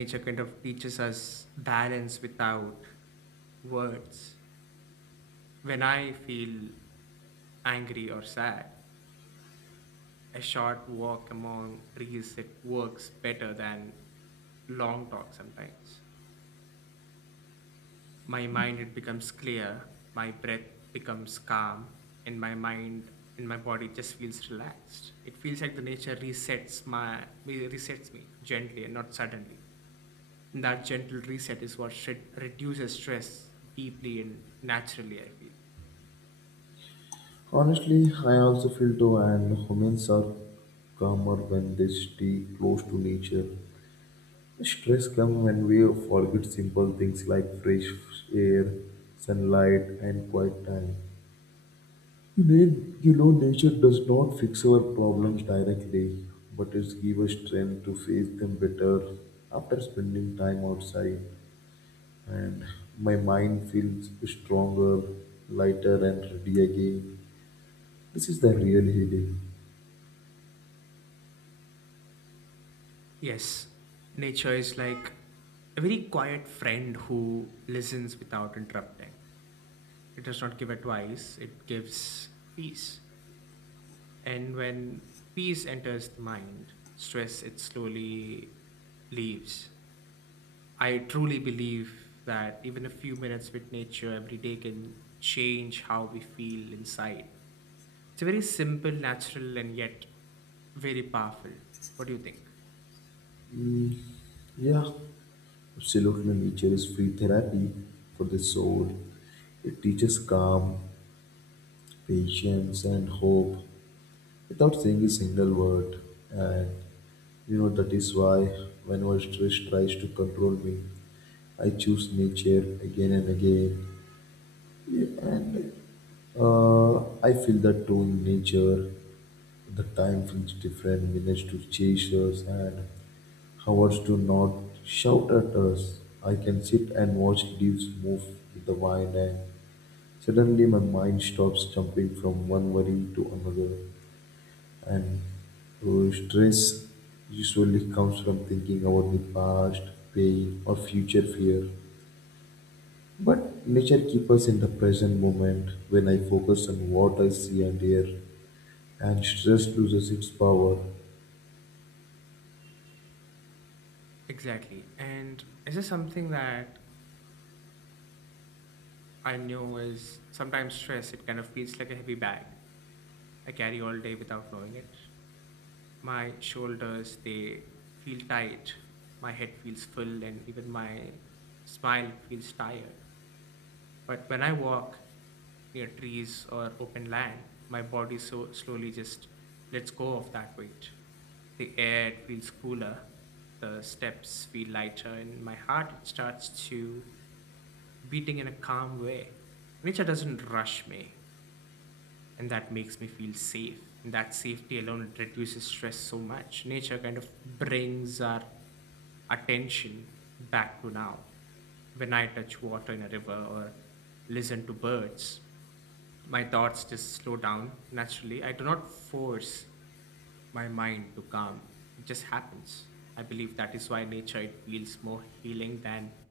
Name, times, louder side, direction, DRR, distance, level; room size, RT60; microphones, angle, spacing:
voice 1, 0.0-2.9 3.6-4.3 5.6-6.7 7.6-8.7 10.3-13.9 14.7-16.0 18.3-19.9 20.1-20.6 20.9-21.9 22.3-23.1 23.4-29.6 30.5-33.5 33.8-35.5 35.8-35.9 73.2-73.7 74.1-75.2 75.8-79.1 80.2-82.3 82.6-83.0 84.2-85.0 85.4-86.6 87.0-88.5 89.1-89.7 90.8-94.9 95.2-97.2 98.2-99.9 100.8-101.6 102.0-102.4 164.3-166.7 169.2-172.5 173.5-175.1 176.0-177.6 178.1-178.8 179.2-181.2 181.7-182.9 184.1-184.9 185.7-187.4 187.7-189.2 189.7-190.9 191.6-193.0 193.6-197.0 198.0-199.3 199.8-201.1 202.4-203.8 204.0-208.5 209.3-210.1 210.4-211.2 211.9-213.7 214.3-215.4 216.2-219.6 220.5-221.6 222.1-222.8 223.2-226.1, right 5 dB, 80° right, 12 dB, 0.7 m, -35 dB
voice 2, 37.5-40.3 41.0-43.4 44.6-48.7 49.3-50.9 52.4-56.1 56.6-59.0 59.5-61.2 62.3-62.7 63.0-64.0 64.2-65.0 65.5-67.1 68.1-69.3 103.5-103.9 104.6-104.9 105.8-107.7 108.2-108.9 109.8-110.7 112.1-113.5 114.6-115.9 116.3-116.7 117.5-118.5 118.9-120.8 121.6-123.8 124.9-125.7 126.3-128.8 129.7-132.8 133.7-134.5 134.9-135.8 136.2-138.2 138.7-139.4 140.3-143.7 144.9-145.2 145.8-146.7 147.3-149.8 150.1-151.6 153.2-153.4 153.6-155.6 155.9-158.0 159.0-160.8, left 2 dB, 60° left, 11 dB, 0.7 m, -25 dB
17.5 x 5.9 x 3.4 m, 0.71 s
head